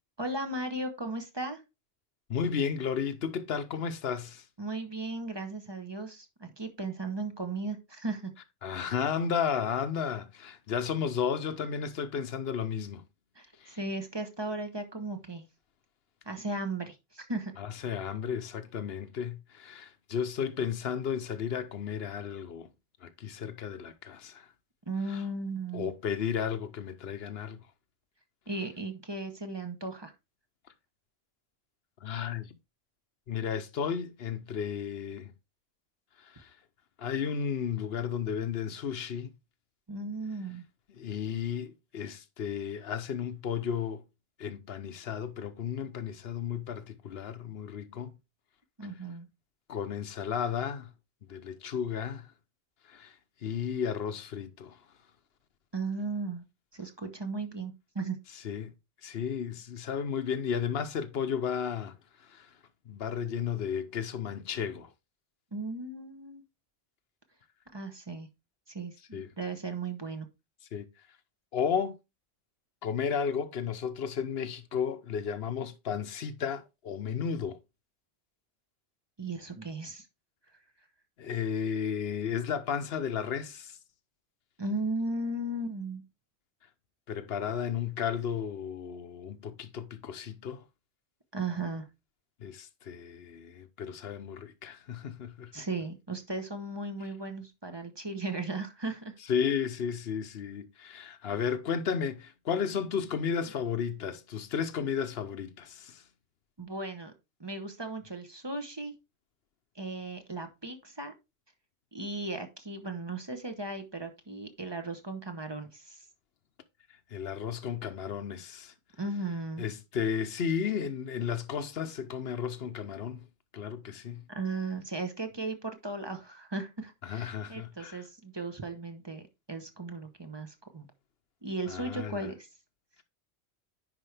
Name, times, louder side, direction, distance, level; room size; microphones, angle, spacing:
voice 1, 0.2-1.6 4.6-8.3 13.4-15.5 16.2-17.5 24.9-25.9 28.5-30.1 39.9-40.6 48.8-49.3 55.7-56.4 56.7-58.2 65.5-66.4 67.7-68.3 68.7-70.3 79.2-80.1 84.6-86.0 91.3-91.9 95.5-99.1 106.6-107.1 107.4-108.9 109.7-111.1 111.9-116.0 119.0-119.6 124.3-130.9 131.4-132.5, right 2 dB, 25° right, 1.0 m, -36 dB
voice 2, 2.3-4.4 8.6-13.0 13.6-13.8 17.6-22.7 23.0-24.5 25.1-25.2 25.7-27.7 32.0-32.5 33.3-35.3 36.2-36.5 37.0-39.3 40.9-44.0 44.4-48.2 49.7-50.9 51.3-52.3 52.9-53.1 53.4-54.8 58.4-58.7 59.0-62.0 62.3-62.5 62.9-64.9 69.1-69.3 70.7-70.9 71.5-72.0 72.8-77.6 81.2-83.8 87.1-90.6 92.4-95.6 99.3-106.0 117.1-118.7 119.6-123.3 123.5-124.2 127.0-128.0 131.7-132.3, left 7 dB, 65° left, 1.0 m, -33 dB
9.9 x 4.8 x 3.3 m
omnidirectional pair, 1.1 m